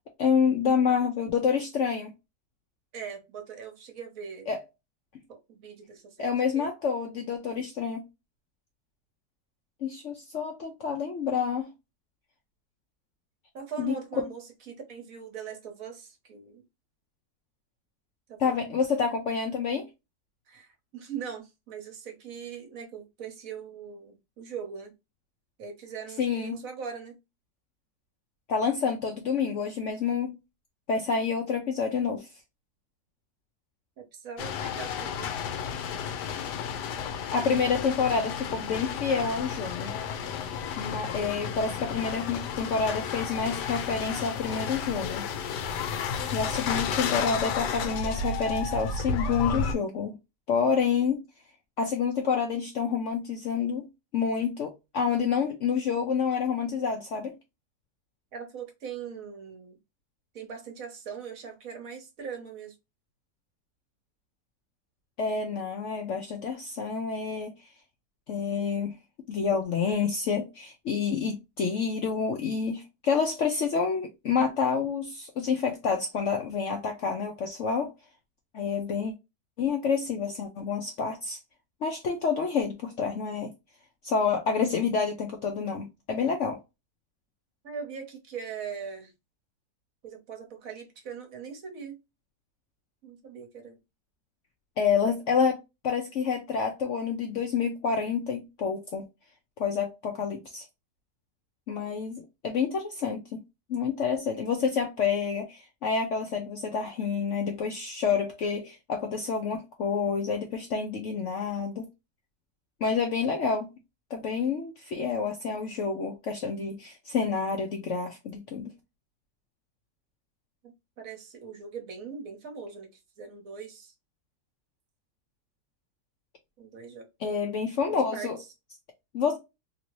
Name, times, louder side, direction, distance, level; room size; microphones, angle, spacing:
voice 1, 0.2-2.1 4.5-4.6 6.2-8.0 9.8-11.7 13.8-13.9 18.4-19.9 26.2-26.6 28.5-30.4 30.9-32.3 37.3-39.9 40.8-45.2 46.3-50.2 50.5-51.2 51.8-53.8 54.1-57.3 65.2-67.5 68.3-68.9 69.3-77.9 78.5-79.1 79.6-81.4 81.8-83.5 84.0-86.6 94.8-99.0 99.6-100.7 101.7-103.4 103.7-111.9 112.8-113.7 114.1-118.7 127.2-128.4 129.1-129.4, left 6 dB, 65° left, 0.7 m, -28 dB
voice 2, 2.9-4.5 5.3-6.7 13.5-16.6 18.3-18.8 20.5-24.9 25.6-27.2 34.0-35.3 58.3-59.8 60.3-62.7 87.6-89.1 90.0-92.0 93.0-93.8 120.6-123.9 126.6-127.4 127.9-128.5, right 6 dB, 60° right, 1.1 m, -41 dB
sound 1, 34.4-49.8, left 6 dB, 80° left, 1.2 m, -32 dB
3.0 x 2.7 x 2.9 m
omnidirectional pair, 1.8 m